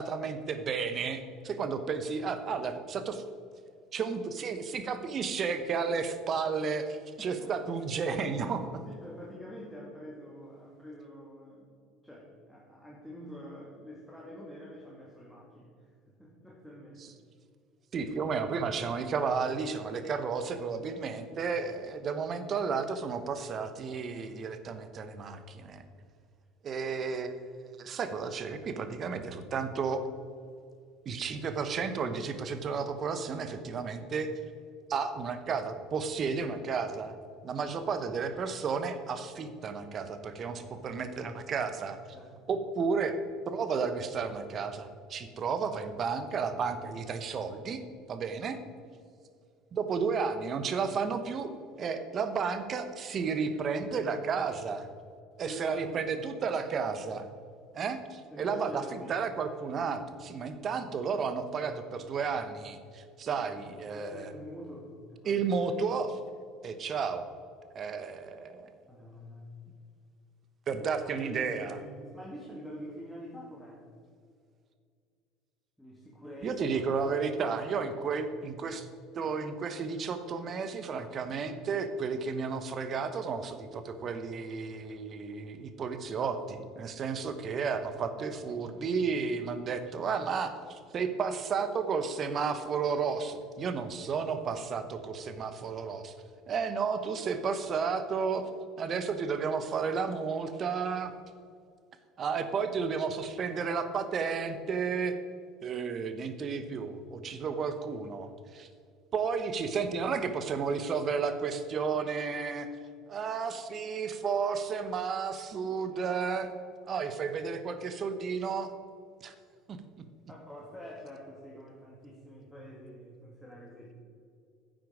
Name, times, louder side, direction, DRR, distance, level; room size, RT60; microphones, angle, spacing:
voice 1, 0.0-3.2 3.9-8.8 17.9-25.8 26.6-30.0 31.0-34.3 34.9-37.1 37.4-42.0 42.5-43.2 43.5-47.8 48.1-48.6 49.7-51.5 51.8-54.9 55.4-57.3 57.7-64.3 65.2-66.2 66.6-67.3 67.7-68.7 70.7-71.8 76.4-78.9 79.1-96.1 96.5-98.5 98.8-101.1 102.2-105.2 105.6-108.7 109.1-112.7 113.1-116.5 116.9-118.7 119.2-119.3 119.7-120.0, right 5 dB, 45° right, 9 dB, 1.0 m, -32 dB
voice 2, 7.2-7.6 8.9-11.8 12.0-15.9 16.2-17.2 42.1-42.5 53.7-54.2 55.4-56.3 57.0-57.3 58.3-59.1 63.2-63.4 63.9-65.5 68.9-69.5 70.8-73.8 75.8-76.8 88.2-88.3 120.3-124.0, equal, ahead, -4 dB, 2.0 m, -46 dB
9.6 x 7.7 x 5.0 m, 2.2 s
hypercardioid pair, 70°, 0 cm